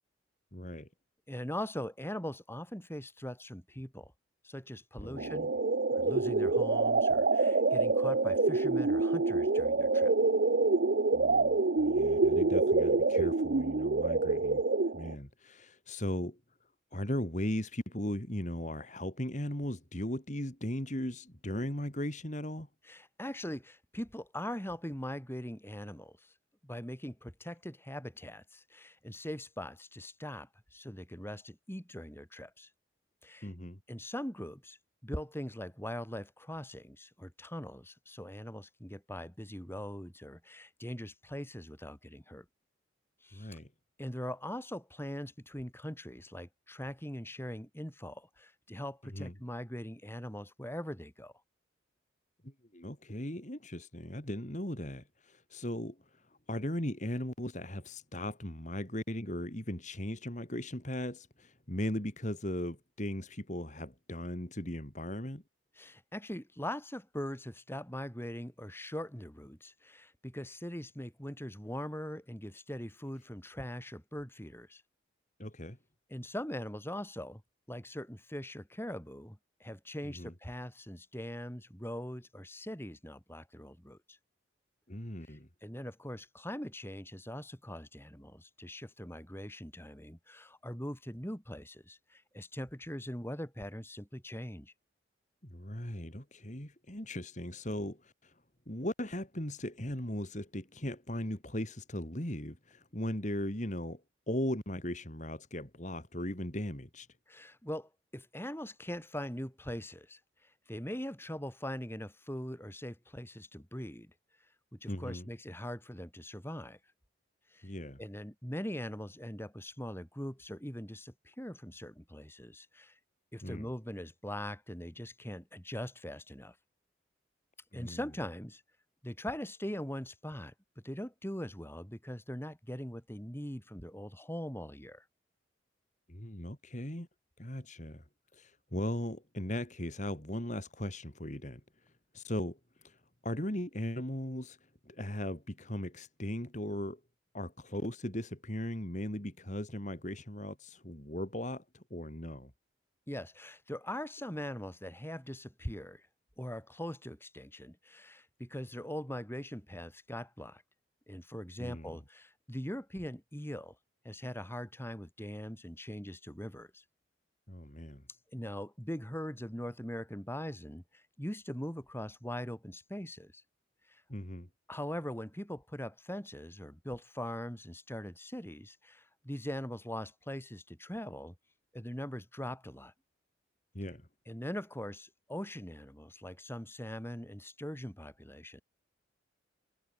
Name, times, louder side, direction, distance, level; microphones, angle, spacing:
voice 1, 0.5-0.9 5.0-5.4 11.1-14.6 14.9-22.7 33.4-33.8 43.3-43.7 49.1-49.3 52.4-65.4 75.4-75.8 80.0-80.3 84.9-85.5 95.4-98.3 98.7-104.0 104.3-107.1 114.9-115.3 117.6-118.0 123.4-123.7 127.7-128.0 136.1-137.1 137.4-138.0 138.3-141.6 142.1-144.6 144.9-147.0 147.3-152.5 161.6-162.0 167.5-168.0 174.1-174.5 183.7-184.1, left 1 dB, 40° left, 3.8 m, -38 dB
voice 2, 1.3-4.1 4.4-5.5 5.9-10.1 22.8-26.3 26.6-32.7 33.2-33.5 33.9-34.8 35.0-42.5 43.2-43.6 44.0-51.3 65.8-74.8 76.1-77.4 77.7-84.2 85.2-94.7 107.3-114.1 114.7-116.8 117.5-117.7 118.0-123.0 123.3-126.6 127.7-128.6 129.0-135.0 153.1-156.1 156.4-160.6 161.1-163.8 164.0-166.8 168.3-173.4 173.9-174.0 174.7-181.3 181.7-182.9 184.3-188.6, equal, 10° left, 6.9 m, -41 dB
sound 1, 5.2-15.1, right 3 dB, 55° right, 0.7 m, -27 dB
head